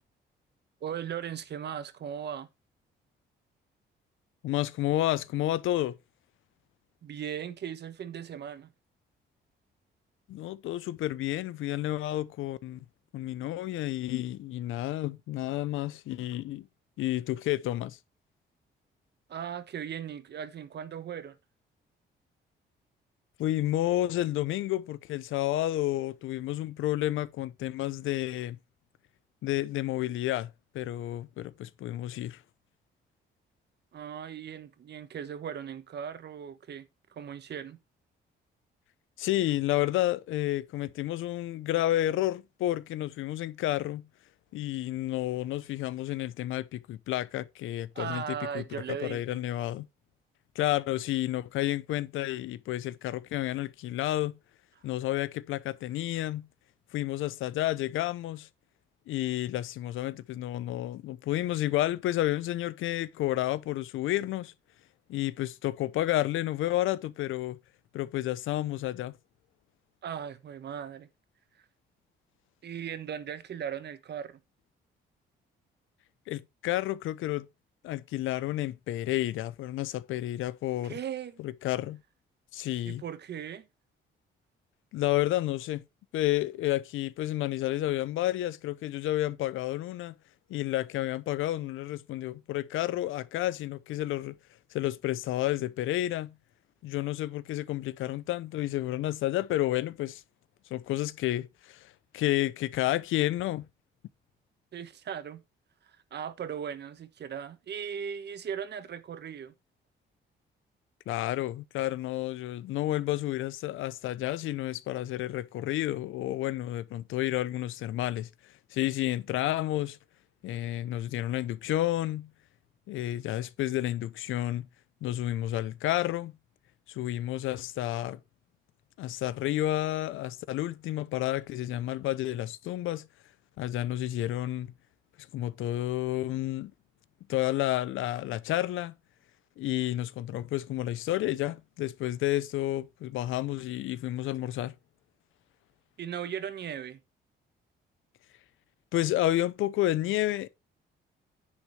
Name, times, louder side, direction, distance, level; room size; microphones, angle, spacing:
voice 1, 0.8-2.5 7.0-8.7 19.3-21.4 33.9-37.8 47.9-49.4 70.0-71.1 72.6-74.4 80.8-81.4 82.8-83.7 104.7-105.4 105.9-109.5 146.0-147.0, right 8 dB, 60° right, 1.4 m, -38 dB
voice 2, 4.4-6.0 10.3-12.8 13.1-16.7 17.0-18.0 23.4-28.6 29.4-30.5 30.7-32.4 39.2-44.0 44.5-48.2 48.5-49.9 50.5-54.4 54.8-56.5 56.9-58.5 59.1-64.5 65.1-67.6 67.9-69.1 76.3-77.5 77.8-81.0 81.4-82.0 82.5-83.0 84.9-85.8 86.1-90.1 90.5-94.4 94.7-96.3 96.8-100.2 100.7-103.6 111.1-120.0 120.4-122.3 122.9-124.7 125.0-126.3 126.9-128.2 129.0-133.1 133.6-134.7 135.3-136.7 137.3-138.9 139.6-144.7 148.9-150.5, left 14 dB, 85° left, 0.7 m, -30 dB
10.0 x 8.3 x 3.2 m
cardioid pair, 90°, 20 cm